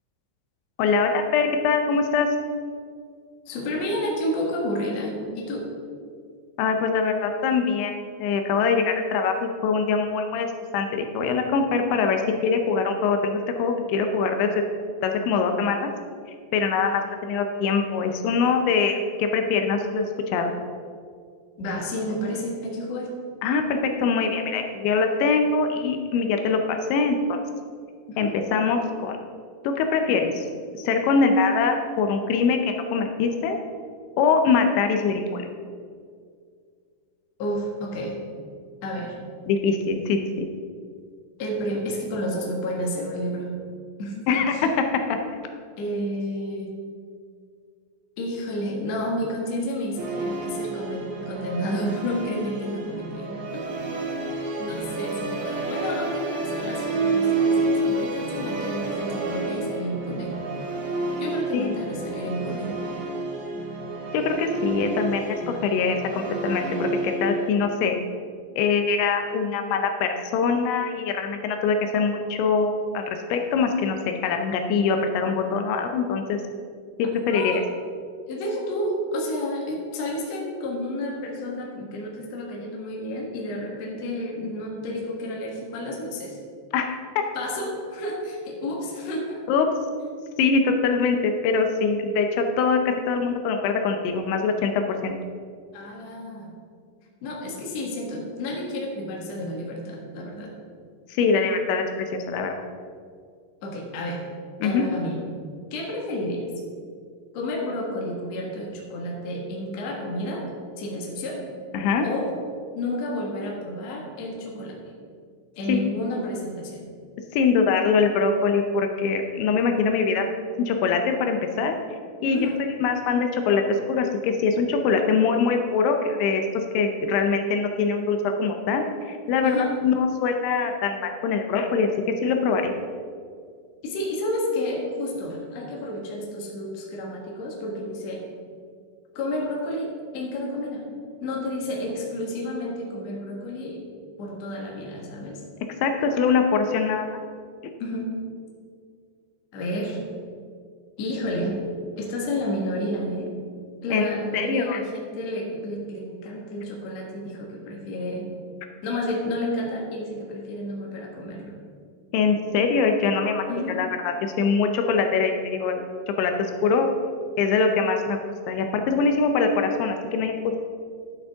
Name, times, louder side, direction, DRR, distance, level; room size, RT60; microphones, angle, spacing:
voice 1, 0.8-2.3 6.6-10.5 10.7-14.5 15.0-15.9 16.5-20.5 23.4-27.4 28.2-29.2 29.6-30.5 30.7-33.6 34.2-35.5 39.5-40.5 44.3-45.2 61.5-61.7 64.1-68.0 68.6-76.4 77.0-77.6 86.7-87.2 89.5-89.7 90.4-95.1 101.1-102.5 104.6-104.8 111.7-112.1 115.7-115.8 117.3-120.2 120.6-121.8 122.2-122.5 122.8-129.6 129.8-131.9 132.2-132.7 145.6-147.2 147.6-147.7 153.9-154.1 154.3-154.8 162.1-165.9 166.2-166.3 166.6-166.9 167.4-168.2 168.5-170.3, left 5 dB, 80° left, 5 dB, 3.0 m, -23 dB
voice 2, 3.5-5.7 21.6-23.1 28.1-28.3 37.4-38.2 38.8-39.2 41.4-43.5 44.0-44.6 45.8-46.7 48.2-53.6 54.3-60.4 61.1-62.7 77.3-77.7 78.3-86.4 87.3-89.4 95.7-96.5 97.2-100.5 103.6-104.2 104.6-105.2 105.7-106.5 107.3-110.5 110.8-111.5 112.0-112.4 112.8-114.8 115.6-116.8 122.3-122.7 129.4-129.8 133.8-138.3 139.1-140.8 141.2-143.8 144.2-145.4 147.8-148.1 149.5-150.1 151.0-151.6 152.0-153.3 153.8-158.3 158.8-161.5 163.5-163.8, left 1 dB, 60° left, -1 dB, 1.8 m, -30 dB
Musical instrument, 50.0-67.6, right 2 dB, 70° right, 2.7 m, -29 dB
11.0 x 8.9 x 3.6 m, 2.1 s
omnidirectional pair, 5.3 m